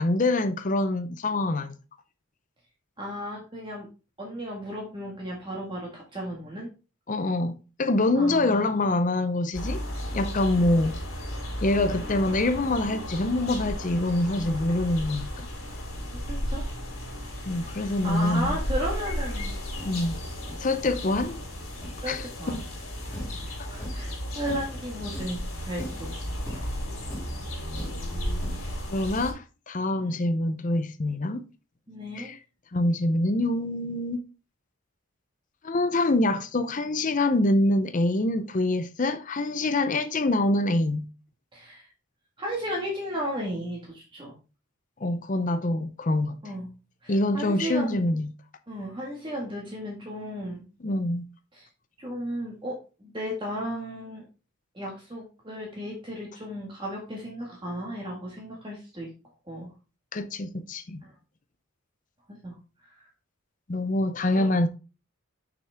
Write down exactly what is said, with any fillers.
안 되는 그런 상황은 아니잖아. 아 그냥 언니가 물어보면 그냥 바로바로 답장은 오는? 어어. 그러니까 먼저 아. 연락만 안 하는 것이지 약간 뭐 얘가 그때마다 일 분마다 할지 삼 분마다 할지 이거는 사실 모르는 거니까. 그쵸? 음, 그래서 나는 아 그러면은 음, 설득관? 그렇겠다. 슬라기보드 별도. 그러면 다음 질문 또 있습니다. 네. 다음 질문은요. 항상 약속 한 시간 늦는 애인 vs 한 시간 일찍 나오는 애인. 한 시간 일찍 나오는 애인이 더 좋죠. 어, 그건 나도 그런 것 같아. 어. 이건 좀 쉬운 질문이었다. 어, 한 시간 늦으면 좀, 음. 좀, 어, 내 나랑 약속을, 데이트를 좀 가볍게 생각하나? 이라고 생각할 수도 있고. 그치, 그치. 맞아. 너무 당연한.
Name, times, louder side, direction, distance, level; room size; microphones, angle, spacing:
voice 1, 0.0-1.7 7.1-9.8 10.1-11.0 11.6-15.5 17.5-18.6 19.8-20.2 20.6-21.4 22.1-22.6 23.6-23.7 28.9-31.4 32.1-32.4 32.7-34.2 35.6-41.1 45.0-46.3 47.1-48.3 50.8-51.2 60.1-61.0 63.7-64.7, left 2 dB, 35° left, 0.6 m, -25 dB
voice 2, 3.0-3.9 4.2-6.7 8.1-8.8 16.1-16.6 18.0-19.5 22.0-22.6 23.0-23.2 23.4-26.1 30.0-30.2 31.9-32.3 41.5-41.9 42.4-44.3 46.4-46.7 47.0-48.1 48.7-50.6 51.5-51.7 52.0-52.7 53.0-54.3 54.7-59.1 59.5-59.7 61.0-61.1 62.3-62.5 64.3-64.5, equal, 20° right, 1.7 m, -34 dB
sound 1, 9.5-29.3, equal, 80° left, 3.4 m, -34 dB
Thump thud, 19.8-29.0, equal, 10° left, 2.2 m, -41 dB
6.5 x 6.0 x 3.5 m
head